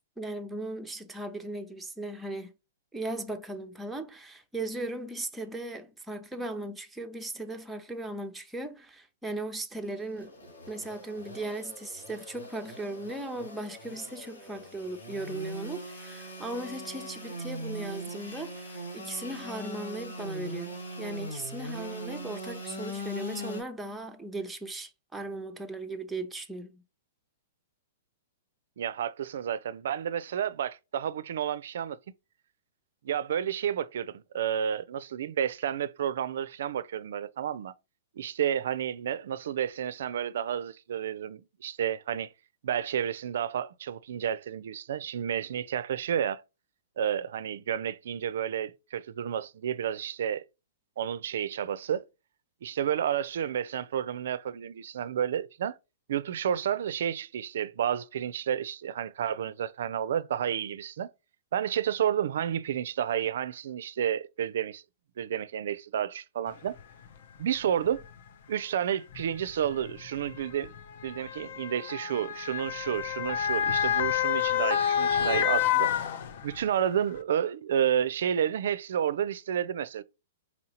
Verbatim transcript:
Yani bunun işte tabirine gibisine hani yaz bakalım falan. Yazıyorum, bir sitede farklı bir anlam çıkıyor. Bir sitede farklı bir anlam çıkıyor. Yani o sitelerin mesela atıyorum bir Diyanet sitesi de çok farklı yorumluyor ama başka bir site çok farklı yor- yorumluyor onu. Ama mesela ChatGPT'ye bunu yazdığımda ikisini harmanlayıp bana veriyor. Yani ikisini harmanlayıp ortak bir sonuç veriyor. Mesela onlar daha gelişmiş arama motorları gibi diye düşünüyorum. Ya haklısın zaten. Ben de mesela bak daha bugün olan bir şey anlatayım. Ya böyle şeye bakıyorum. Ee, nasıl diyeyim? Beslenme programları falan bakıyorum böyle, tamam mı? İşte hani ne- nasıl beslenirsen böyle daha hızlı kilo veririm. İşte hani bel çevresini daha fa- çabuk inceltirim gibisinden. Şimdi mezuniyet yaklaşıyor ya. Ee, hani gömlek giyince böyle kötü durmasın diye biraz işte onun şeyi çabası. İşte böyle araştırıyorum beslenme programı ne yapabilirim gibisinden böyle filan. YouTube Shorts'larda da şey çıktı, işte bazı pirinçler işte hani karbonhidrat kaynağı olarak daha iyi gibisinden. Ben de chat'e sordum hangi pirinç daha iyi, hangisinin işte glisemik, glisemik endeksi daha düşük falan filan. Bir sordum. Üç tane pirinci sıraladı. Şunun glide, glisemik indeksi şu, şunun şu, şunun şu, işte bu şunun için daha iyi, şu şunun için daha iyi aslında. Bütün aradığım ö- e, şeylerini hepsini orada listeledi mesela.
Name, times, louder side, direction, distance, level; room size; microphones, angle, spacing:
voice 1, 0.2-2.5 2.9-10.3 10.7-26.8, right 2 dB, 5° right, 0.6 m, -37 dB
Engine / Sawing, 9.8-23.6, equal, 90° left, 1.9 m, -40 dB
voice 2, 28.8-32.0 33.0-37.7 38.2-42.3 42.6-46.4 47.0-50.4 51.0-52.0 52.6-55.8 56.1-61.1 61.5-64.8 65.2-66.8 67.4-68.0 68.5-70.7 71.0-75.9 76.4-80.0, right 9 dB, 70° right, 0.3 m, -31 dB
Motor vehicle (road) / Siren, 66.8-66.9 67.8-68.0 69.1-76.7 77.2-77.3, left 10 dB, 60° left, 0.5 m, -29 dB
4.1 x 2.8 x 2.8 m
hypercardioid pair, 125°, 0 cm